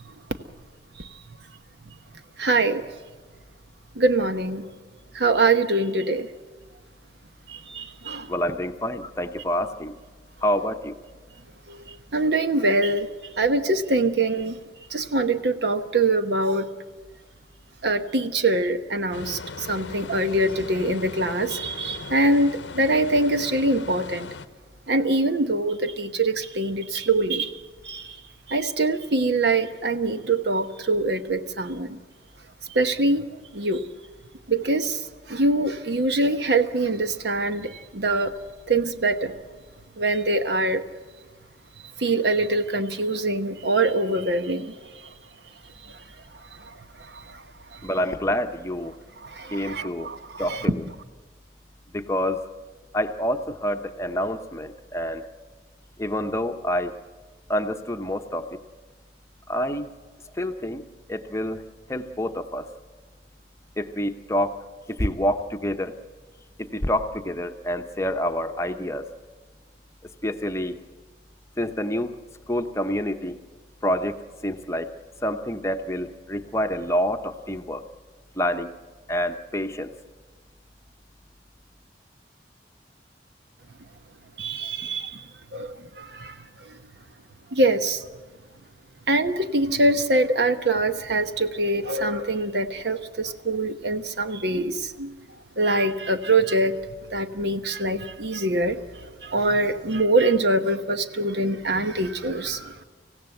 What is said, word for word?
Hi, good morning. How are you doing today? Well, I'm doing fine. Thank you for asking. How about you? I'm doing well. I was just thinking, just wanted to talk to you about a teacher announced something earlier today in the class, and that I think is really important. And even though the teacher explained it slowly, I still feel like I need to talk through it with someone, especially you, because you usually help me understand the things better when they are feel a little confusing or overwhelming. Well, I'm glad you came to talk to me because I also heard the announcement, and even though I understood most of it, I still think it will help both of us if we talk, if we walk together, if we talk together and share our ideas, especially since the new school community project seems like something that will require a lot of teamwork, planning, and patience. Yes, and the teacher said our class has to create something that helps the school in some ways, like a project that makes life easier or more enjoyable for students and teachers.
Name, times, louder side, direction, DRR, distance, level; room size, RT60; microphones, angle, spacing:
voice 1, 2.4-3.0 3.9-4.7 5.1-6.3 7.5-8.3 11.7-14.6 14.9-16.7 17.8-24.3 24.9-28.2 28.5-32.0 32.7-33.3 33.5-33.8 34.5-38.4 38.7-39.4 40.0-40.9 42.0-45.1 45.8-46.0 46.5-47.4 47.7-47.9 49.2-50.7 84.4-85.2 85.5-86.8 87.5-88.1 89.1-95.1 95.6-96.8 97.1-102.8, right 2 dB, 70° right, 8 dB, 1.1 m, -24 dB
voice 2, 8.3-9.9 10.4-11.0 47.8-48.9 49.5-50.1 50.4-50.8 51.9-52.5 52.9-55.2 56.0-56.9 57.5-58.6 59.5-59.9 60.4-60.8 61.1-61.6 61.9-62.7 63.8-64.6 64.9-65.9 66.6-69.1 70.2-70.8 71.6-72.2 72.5-73.4 73.8-74.9 75.2-77.8 78.4-78.7 79.1-79.9, equal, 15° left, 6 dB, 0.9 m, -27 dB
sound 1, 19.1-24.5, left 4 dB, 85° left, 0.7 m, -39 dB
25.5 x 16.0 x 7.9 m, 1.4 s
head